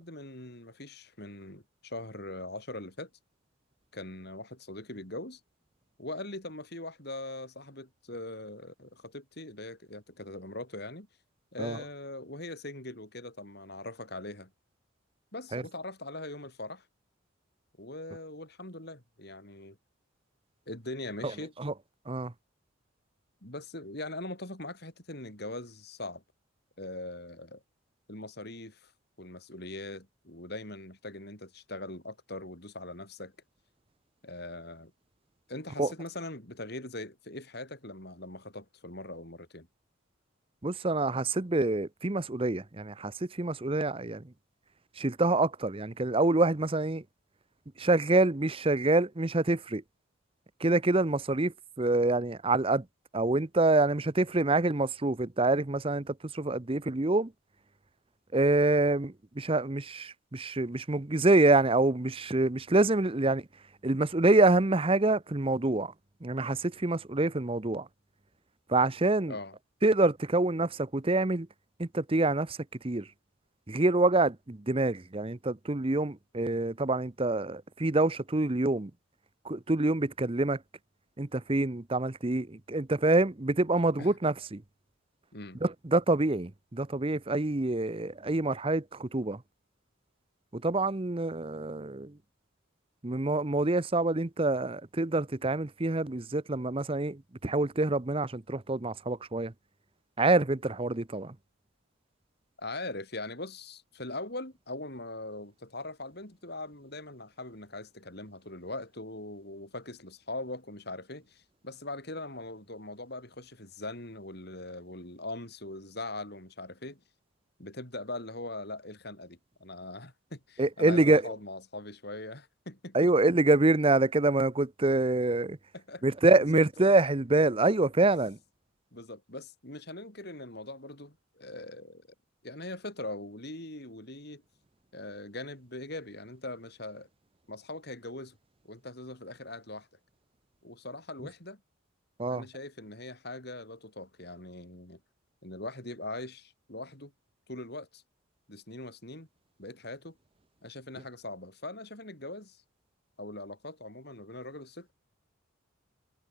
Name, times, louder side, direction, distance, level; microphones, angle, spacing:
voice 1, 0.0-3.1 3.9-5.4 6.0-11.1 11.5-14.5 15.3-16.8 17.8-19.8 20.7-21.5 23.4-26.2 26.8-27.6 28.1-28.9 29.2-33.3 34.2-34.9 35.5-39.7 69.3-69.6 84.0-84.1 85.3-85.6 102.6-117.0 117.6-123.1 125.7-126.0 126.4-126.6 128.0-128.1 128.9-132.1 132.4-134.4 134.9-137.1 137.5-138.4 138.6-139.9 140.6-141.6 142.3-145.0 145.4-147.1 147.5-148.0 148.5-149.3 149.6-150.1 150.6-152.6 153.2-154.9, left 2 dB, 50° left, 6.8 m, -41 dB
voice 2, 40.6-44.3 45.0-47.0 47.8-49.8 50.6-52.8 53.1-57.3 58.3-63.5 63.8-65.9 66.2-67.9 68.7-69.4 69.8-71.5 71.8-72.6 72.8-73.1 73.7-78.9 79.4-80.6 81.2-84.6 85.6-89.4 90.5-92.2 93.0-99.5 100.2-101.3 120.6-121.2 122.9-125.6 126.0-128.4 142.2-142.4, right 2 dB, 25° right, 0.8 m, -26 dB
head